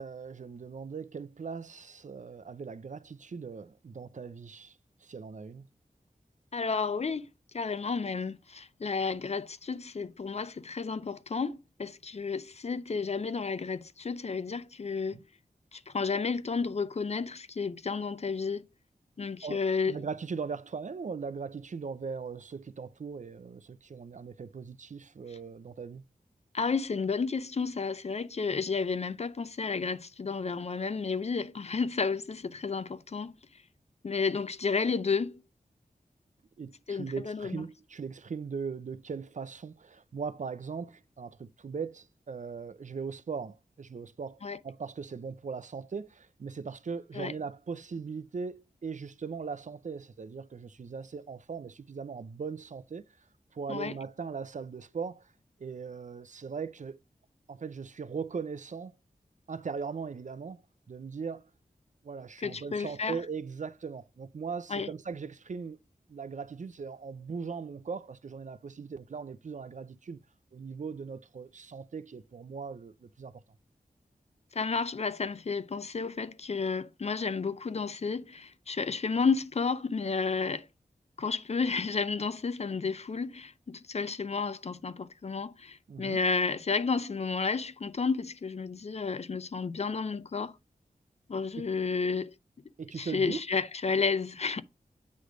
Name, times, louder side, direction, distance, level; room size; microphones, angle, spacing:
voice 1, 0.0-5.7 15.1-15.2 19.4-26.0 36.6-53.1 53.5-55.3 55.6-57.0 57.5-58.9 59.5-60.6 60.9-61.4 62.0-65.8 66.1-70.2 70.5-73.3 85.9-86.2 91.6-91.7 92.8-93.4, right 5 dB, 55° right, 0.6 m, -39 dB
voice 2, 6.5-7.3 7.5-15.2 15.7-18.7 19.2-20.0 26.5-33.3 34.0-35.4 36.9-37.6 44.4-44.6 47.1-47.3 53.7-54.0 62.4-63.2 64.7-64.9 74.5-80.7 81.2-90.6 91.3-92.3 93.0-94.6, left 4 dB, 45° left, 0.5 m, -31 dB
8.3 x 3.2 x 5.0 m
wide cardioid pair, 90°, 15 cm